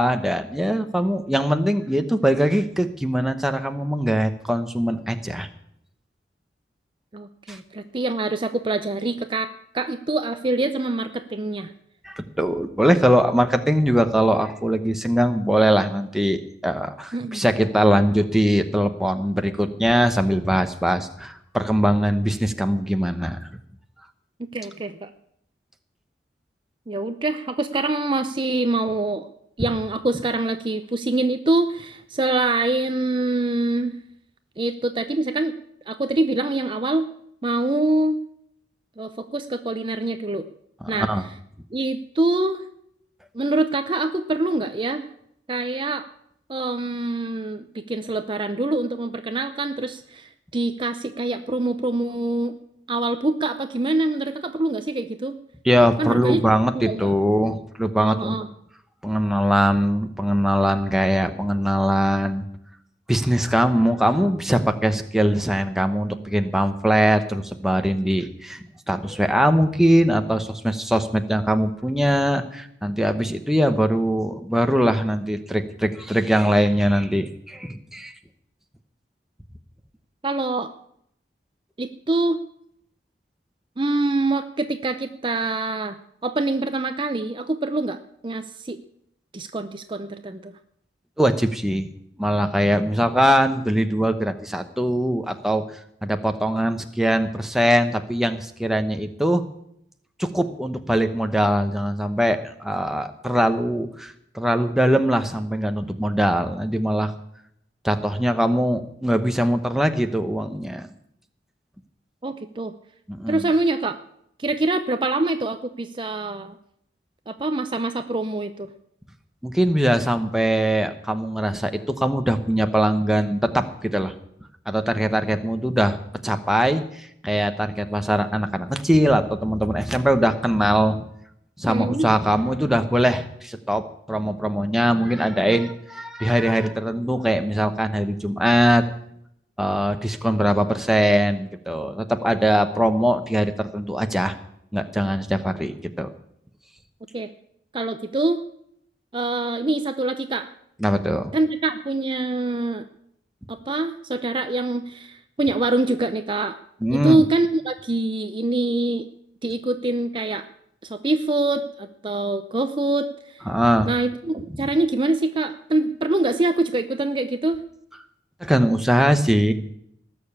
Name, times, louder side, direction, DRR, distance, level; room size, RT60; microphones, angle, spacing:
voice 1, 0.0-5.5 7.5-7.6 12.0-23.4 40.8-41.3 55.6-58.3 59.0-62.4 63.1-78.1 91.2-91.9 92.2-95.6 96.0-99.4 100.2-107.1 107.8-110.9 113.1-113.4 119.4-124.1 124.7-131.0 131.6-138.8 139.6-144.3 144.7-146.1 150.8-151.3 156.8-157.2 163.5-163.9 168.4-169.5, equal, ahead, 6 dB, 0.9 m, -21 dB
voice 2, 7.1-11.7 17.1-17.4 24.5-25.1 26.9-29.3 29.6-34.0 34.6-35.5 35.9-37.1 37.4-38.2 39.0-40.5 40.9-41.1 41.7-42.7 43.3-45.1 45.5-46.1 46.5-52.5 52.9-55.4 56.0-56.4 56.7-57.1 58.0-58.5 80.2-80.7 81.8-82.4 83.8-88.0 88.2-88.8 89.3-90.5 112.2-112.7 113.3-113.9 114.4-116.6 117.3-118.7 131.7-132.1 147.1-147.3 147.7-148.4 149.1-150.5 151.3-152.8 153.5-156.6 156.9-159.1 159.4-160.5 160.8-163.4 163.9-167.6, right 2 dB, 30° right, 9 dB, 0.6 m, -24 dB
19.0 x 6.9 x 8.4 m, 0.72 s
head